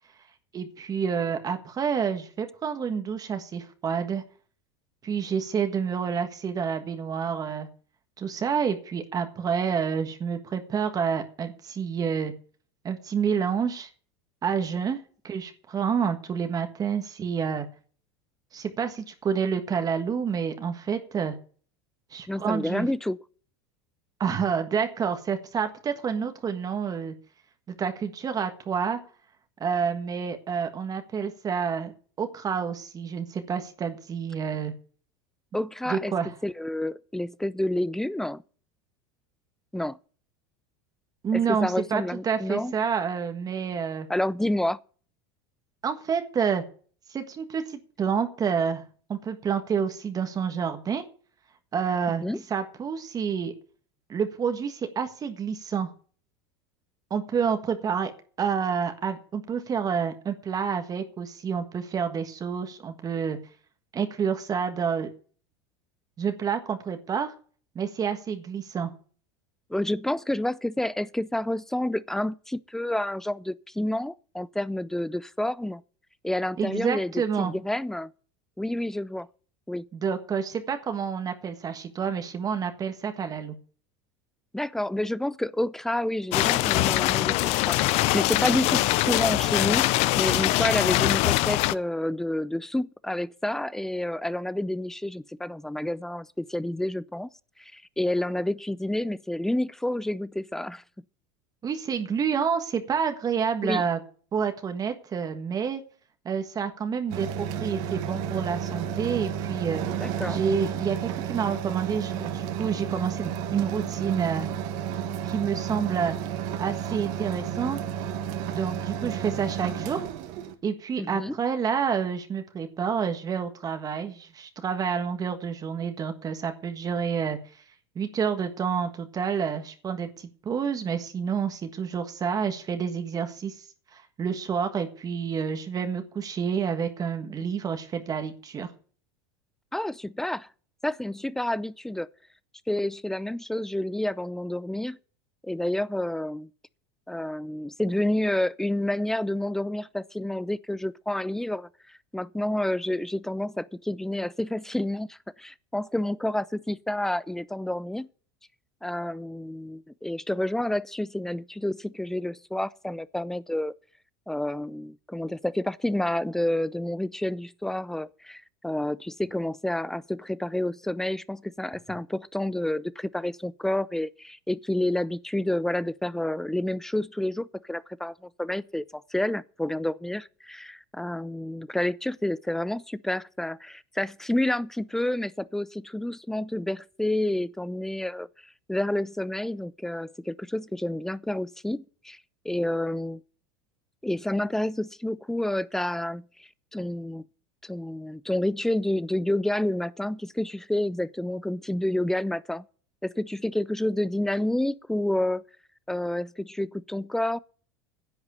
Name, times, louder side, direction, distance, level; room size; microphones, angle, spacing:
voice 1, 0.5-4.2 5.0-7.7 8.2-12.3 12.8-13.9 14.4-17.7 18.5-21.4 22.1-22.9 24.2-27.1 27.8-29.0 29.6-31.9 32.2-34.7 35.9-36.3 41.2-44.1 45.8-46.6 47.1-48.8 49.1-51.0 51.7-52.2 52.5-53.5 54.1-55.9 57.1-58.1 58.4-63.4 63.9-65.1 66.2-67.3 67.7-68.9 76.6-77.5 79.9-83.5 101.6-104.0 104.3-105.8 106.2-109.8 110.3-114.5 115.2-116.1 116.6-117.8 118.4-120.1 120.6-127.4 127.9-133.6 133.9-138.7, right 6 dB, 30° right, 1.5 m, -28 dB
voice 2, 22.3-23.2 35.5-36.1 36.4-38.4 39.7-40.0 41.3-42.7 44.1-44.8 52.2-52.4 69.7-75.8 76.2-77.1 77.4-78.1 78.6-79.3 79.7-79.9 84.5-97.3 97.6-100.8 103.6-103.8 110.0-110.4 121.0-121.4 139.7-140.5 140.8-142.1 142.7-145.0 145.4-146.5 147.1-158.1 158.8-163.7 164.3-188.3 188.7-192.2 192.4-193.2 194.0-196.2 196.7-197.2 197.6-202.7 203.0-205.4 205.9-207.4, left 1 dB, 5° left, 0.5 m, -29 dB
sound 1, 86.3-91.8, left 19 dB, 50° left, 0.5 m, -23 dB
sound 2, 107.1-120.5, right 9 dB, 60° right, 1.7 m, -32 dB
10.5 x 8.0 x 8.2 m
supercardioid pair, 120°, 13 cm